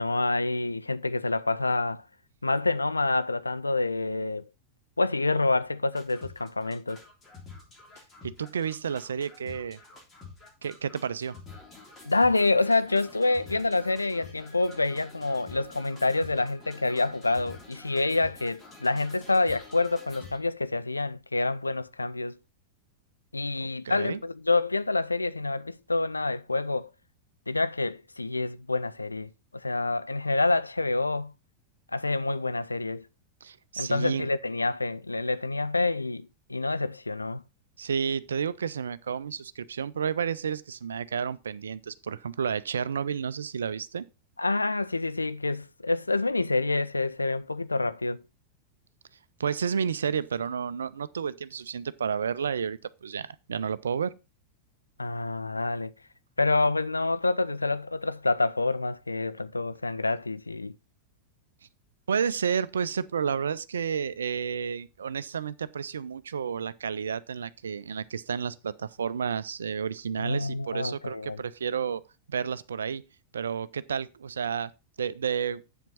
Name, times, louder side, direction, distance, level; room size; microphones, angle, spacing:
voice 1, 0.0-2.0 2.4-4.5 5.0-7.0 12.1-22.4 23.3-26.9 27.5-31.3 31.9-33.1 33.8-37.4 44.4-48.2 55.0-55.9 56.4-60.8 70.2-71.4, left 3 dB, 80° left, 0.4 m, -27 dB
sound 1, 5.9-20.4, left 4 dB, 25° left, 3.3 m, -48 dB
voice 2, 8.2-9.8 10.6-11.3 23.6-24.2 33.4-34.3 37.8-44.0 49.4-54.1 62.1-72.0 72.3-73.0 73.3-74.7 75.0-75.6, right 7 dB, 70° right, 0.5 m, -31 dB
8.1 x 7.4 x 4.0 m
figure-of-eight pair, 90°, 0 cm